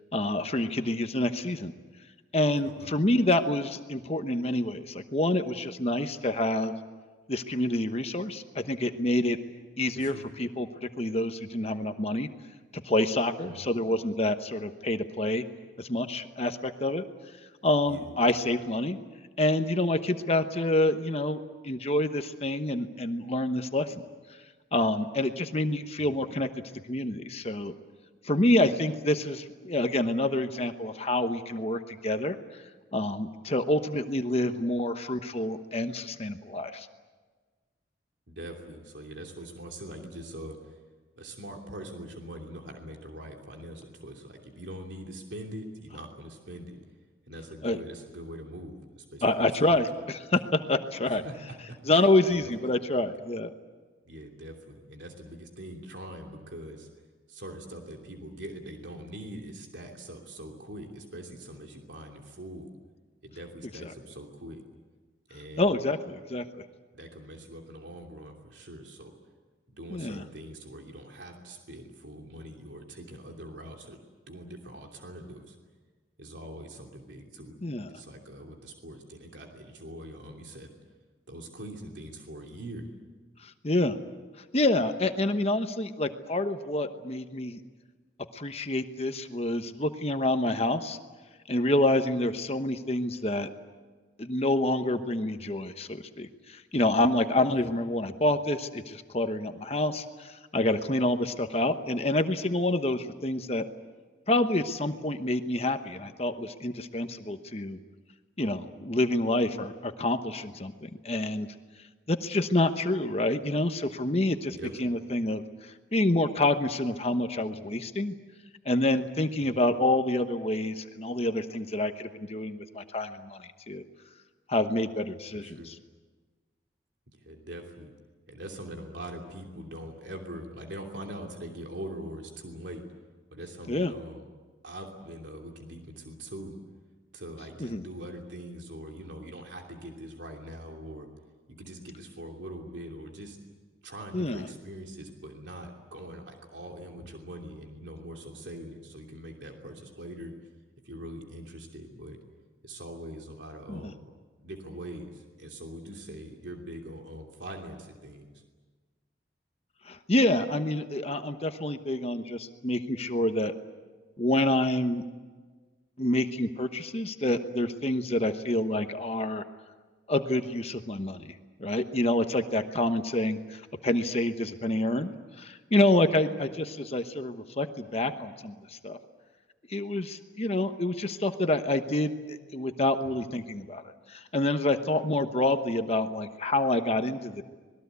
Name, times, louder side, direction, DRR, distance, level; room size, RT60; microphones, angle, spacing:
voice 1, 0.1-1.7 2.3-6.7 7.3-9.4 9.8-12.3 12.7-15.4 15.8-17.0 17.6-19.0 19.4-21.4 21.6-24.0 24.7-26.5 26.8-27.7 28.2-32.6 32.9-36.9 47.6-47.8 49.2-51.2 51.8-53.5 65.6-66.6 69.9-70.2 77.6-77.9 83.4-84.0 84.5-87.6 88.3-91.0 91.5-93.5 94.2-103.6 104.3-107.8 108.4-111.5 112.1-118.1 118.6-123.8 124.5-125.7 133.7-133.9 137.6-137.8 144.1-144.5 153.7-153.9 159.9-163.5 164.2-165.0 166.0-169.4 170.1-175.1 175.4-179.0 179.7-187.4, left 1 dB, 35° left, 8 dB, 1.1 m, -27 dB
voice 2, 10.0-10.3 13.4-13.7 17.8-18.1 26.0-26.1 38.3-40.8 41.2-46.8 47.3-49.8 51.1-51.4 51.7-52.5 54.0-56.9 57.3-62.7 63.2-64.6 65.3-65.7 66.9-69.1 69.8-74.0 74.3-75.6 76.2-77.6 77.9-80.7 81.3-82.9 97.5-97.7 114.5-114.9 119.4-119.6 125.3-125.7 127.2-127.9 128.3-132.8 133.3-134.3 134.6-136.5 137.1-141.1 141.5-143.4 143.8-150.3 150.8-152.2 152.6-154.1 154.4-158.4 183.0-183.1, right 1 dB, 80° right, 2 dB, 3.0 m, -43 dB
26.5 x 20.5 x 8.3 m, 1.4 s
head